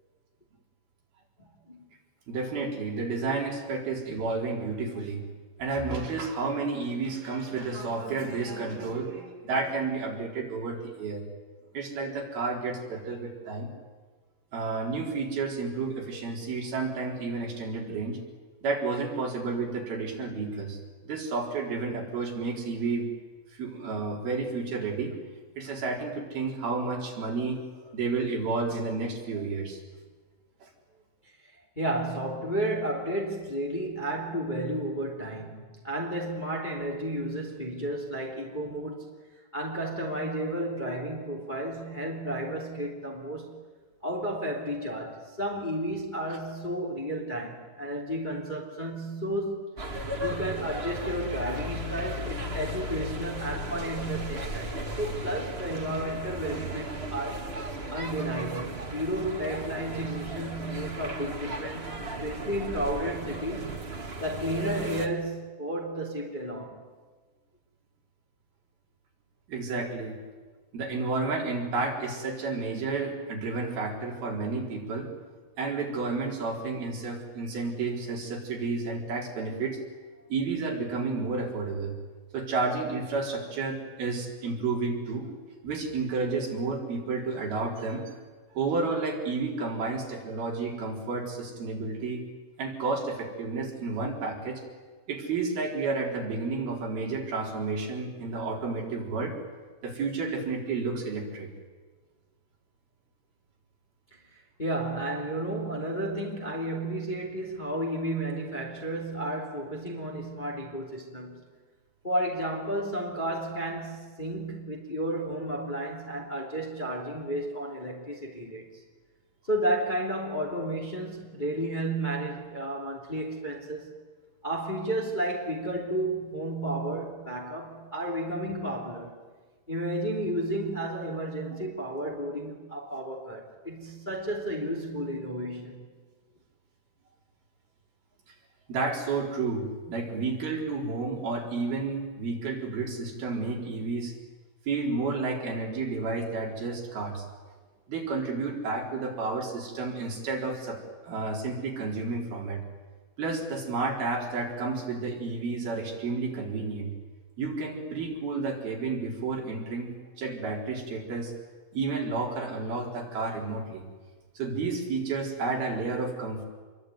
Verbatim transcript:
Definitely, the design aspect is evolving beautifully, and I've noticed how many E Vs comes with a software-based control that can be updated over the air. It's like the car gets better with time. Uh, new features improve efficiency, sometimes even extended range. That wasn't possible with the traditional vehicles. This software-driven approach makes E V fu- uh, very future-ready. It's exciting to think how much money they will evolve in the next few years. Yeah, software updates really add to value over time, and the smart energy uses features like eco modes and customizable driving profiles help drivers get the most out of every charge. Some E Vs are so real time energy consumption, so you can adjust your driving style. It's educational and fun at the same time. So, plus the environmental benefits are undeniable. Zero pipelines emissions make a big difference, especially in crowded cities. The cleaner air is worth the shift alone. Exactly. The environment impact is such a major uh, driven factor for many people, and with governments offering incef- incentives and subsidies and tax benefits, E Vs are becoming more affordable. So, charging infrastructure is improving too, which encourages more people to adopt them. Overall, like E V combines technology, comfort, sustainability, and cost effectiveness in one package. It feels like we are at the beginning of a major transformation in the automotive world. The future definitely looks electric. Yeah, and you know, another thing I appreciate is how E V manufacturers are focusing on smart ecosystems. For example, some cars can sync with your home appliance and adjust charging based on electricity rates. So that kind of automations really help manage uh, monthly expenses. Our features like vehicle to home power backup are becoming popular. Imagine using as an emergency power during a power cut. It's such as a useful innovation. That's so true. Like vehicle to home or even vehicle to grid system make E Vs feel more like energy device than just cars. They contribute back to the power system instead of sup- uh, simply consuming from it. Plus, the smart apps that comes with the E Vs are extremely convenient. You can pre-cool the cabin before entering, check battery status, even lock or unlock the car remotely. So these features add a layer of comfort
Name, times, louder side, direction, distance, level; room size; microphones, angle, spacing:
voice 1, 1.4-2.0 31.8-39.1 39.5-43.5 44.0-49.6 50.2-57.5 57.9-63.8 64.2-66.8 104.1-104.2 104.6-111.5 112.0-118.7 119.5-123.9 124.4-129.2 129.7-135.9, right 1 dB, 15° left, 2.8 m, -32 dB
voice 2, 2.3-5.2 5.6-11.2 11.7-13.7 14.5-18.2 18.6-20.8 21.0-23.1 23.5-25.1 25.6-27.6 27.9-29.8 30.6-30.7 69.5-70.2 70.7-75.1 75.6-79.8 80.3-82.0 82.3-85.3 85.6-88.1 88.5-92.3 92.6-94.6 95.1-99.3 99.8-101.5 138.7-144.1 144.7-147.2 147.9-150.8 151.0-152.6 153.2-156.9 157.4-161.3 161.7-163.9 164.4-166.4, right 3 dB, 70° right, 6.0 m, -31 dB
sound 1, 49.8-65.1, right 1 dB, 25° right, 1.3 m, -36 dB
27.5 x 22.5 x 9.7 m
omnidirectional pair, 4.5 m